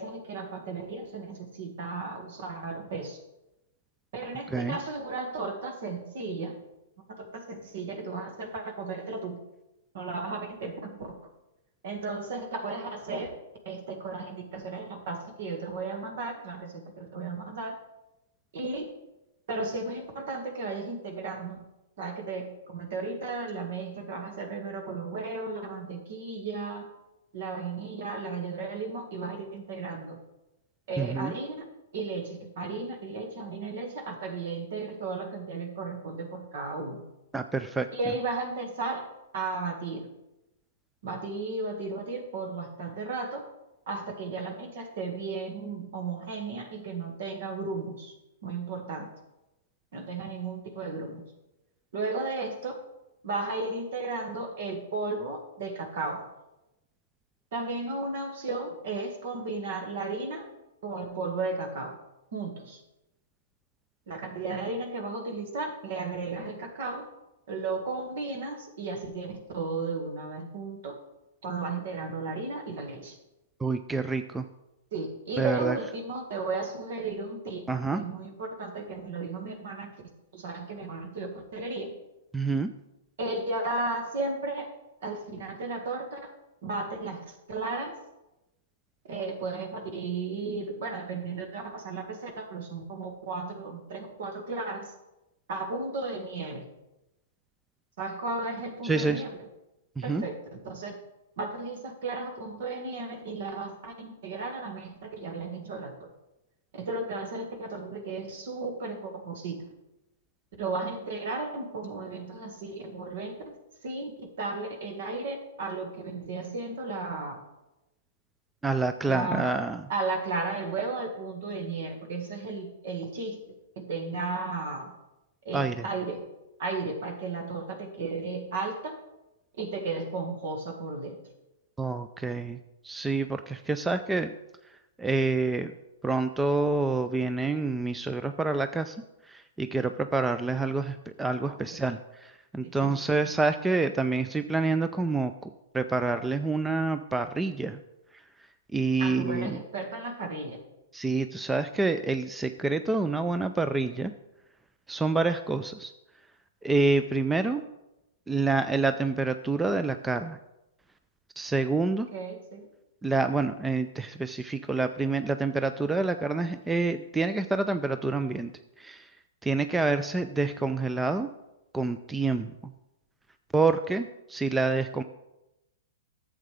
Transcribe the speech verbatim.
que quiera pastelería se necesita usar peso. Pero en este Ok. caso es una torta sencilla, una torta sencilla que tú vas a hacer para comértelo tú. No la vas a vender tampoco. Entonces la puedes hacer este, con las indicaciones más fáciles que yo te voy a mandar, la receta que yo te voy a mandar. Y, pero sí es muy importante que vayas integrando. Sabes que te comenté ahorita la mezcla que vas a hacer primero con los huevos, la mantequilla, la vainilla, la galletera de limón y vas a ir integrando eh, Ujú. harina y leche, harina y leche, harina y leche hasta que ya integres toda la cantidad que corresponde por cada uno. Ah, Y perfecto. ahí vas a empezar a batir, batir, batir, batir por bastante rato hasta que ya la mezcla esté bien homogénea y que no tenga grumos, muy importante, que no tenga ningún tipo de grumos. Luego de esto vas a ir integrando el polvo de cacao. También una opción es combinar la harina con el polvo de cacao juntos. La cantidad de harina que vas a utilizar, le agregas el cacao, lo combinas y así tienes todo de una vez junto cuando vas integrando la harina y la leche. Uy, qué rico. Sí, y De por verdad. que- último te voy a sugerir un tip que es Ajá. muy importante que me lo dijo mi hermana, que tú sabes que mi hermana estudió pastelería. Ujú. Ella siempre al final de la torta bate las claras, eh, puedes batir, bueno, dependiendo de te vas a pasar la receta, pero son como cuatro, tres o cuatro claras a punto de nieve. ¿Sabes cuál es el Sí, punto de sí. nieve? Ujú. Perfecto. Entonces, bates esas claras a punto de nieve y las vas a integrar a la mezcla que ya habían hecho de la torta. Esto lo que va a hacer es que la torta te quede súper esponjosita. Lo vas a integrar con, con movimientos así envolventes sin quitarle el aire a lo que vendría siendo la, A la la, clara. a la clara del huevo al punto de nieve, porque ese es el, el chiste, que tenga eh, Aire. aire, aire, para que la torta te quede alta y te quede esponjosa por dentro. Ok. Sí, porque es que sabes que eh, pronto vienen mis suegros para la casa y quiero prepararles algo, espe- algo Ah, especial. sí, sí, claro. Entonces, sabes que también estoy planeando como cu- prepararles una parrilla. Ah, tú eres Y experta en la parrilla. sí, tú sabes que el secreto de una buena parrilla son varias cosas. Eh, primero, la, la temperatura de la carne. Segundo, Ok, sí. la, bueno, eh, te especifico, la, primer- la temperatura de la carne eh, tiene que estar a temperatura ambiente. Tiene que haberse descongelado con tiempo. Porque si la descon-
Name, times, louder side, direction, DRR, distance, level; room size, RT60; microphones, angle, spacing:
voice 1, 0.0-3.2 4.1-6.6 7.1-9.4 9.9-11.2 11.8-13.4 13.7-17.8 18.5-18.9 19.5-21.6 22.0-26.9 27.3-30.2 30.9-37.0 37.9-40.1 41.0-43.5 43.9-48.1 48.4-49.1 49.9-51.2 51.9-52.8 53.2-56.2 57.5-60.5 60.8-62.0 62.3-62.8 64.1-67.1 67.5-70.9 71.4-73.2 74.9-79.9 80.3-82.0 83.2-84.7 85.0-86.3 86.6-88.0 89.1-94.9 95.5-96.7 98.0-99.3 100.0-101.0 101.4-106.1 106.7-109.6 110.6-113.6 113.8-117.4 119.1-119.6 119.9-123.4 123.8-124.9 125.5-126.2 126.6-129.0 129.6-131.2 141.4-141.8 142.6-143.0 149.0-150.6 162.1-162.7, right 3 dB, 65° right, 4 dB, 1.9 m, -34 dB
voice 2, 31.0-31.3 37.3-37.9 73.6-74.5 75.4-75.8 77.7-78.0 82.3-82.7 98.8-99.2 100.0-100.2 118.6-119.8 125.5-125.8 131.8-132.6 132.8-134.3 135.0-135.7 136.0-139.0 139.3-147.8 148.7-149.6 150.9-154.1 154.9-155.9 156.6-157.6 158.3-160.4 161.4-162.1 163.0-168.5 168.8-169.1 169.4-171.3 171.7-172.7 173.5-175.0, right 3 dB, 10° right, 9 dB, 0.4 m, -27 dB
10.5 x 7.5 x 3.4 m, 0.94 s
hypercardioid pair, 125°, 0 cm